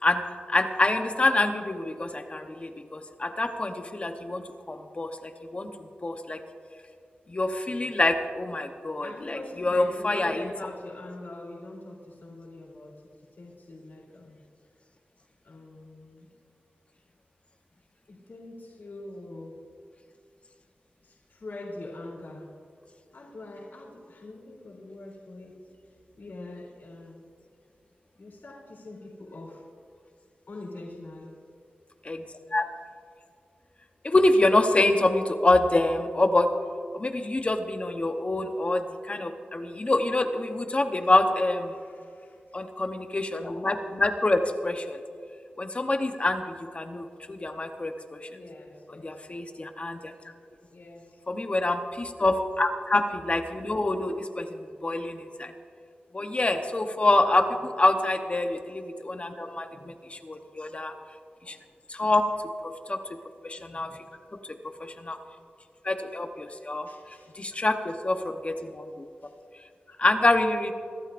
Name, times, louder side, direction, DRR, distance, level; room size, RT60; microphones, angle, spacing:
voice 1, 0.0-6.5 7.3-10.5 32.0-32.6 34.0-36.5 36.9-41.8 42.5-45.0 45.6-48.4 48.9-50.3 51.3-55.5 56.1-61.2 61.4-61.6 61.9-64.0 64.3-65.2 65.8-69.1 69.5-69.7 70.0-70.7, left 2 dB, 35° left, 6 dB, 0.9 m, -26 dB
voice 2, 9.0-13.0 13.3-14.4 15.4-16.3 18.1-19.6 21.0-22.5 23.1-25.5 25.9-27.2 28.2-29.6 30.5-31.3 41.7-42.6 48.3-49.2 50.3-50.4 50.7-51.2 59.5-60.4 60.7-60.8 61.4-61.6 63.6-64.0 66.8-67.6 69.2-69.3 69.9-70.0, left 2 dB, 75° left, -4 dB, 3.3 m, -44 dB
26.5 x 12.5 x 2.6 m, 2.3 s
wide cardioid pair, 95°, 4 cm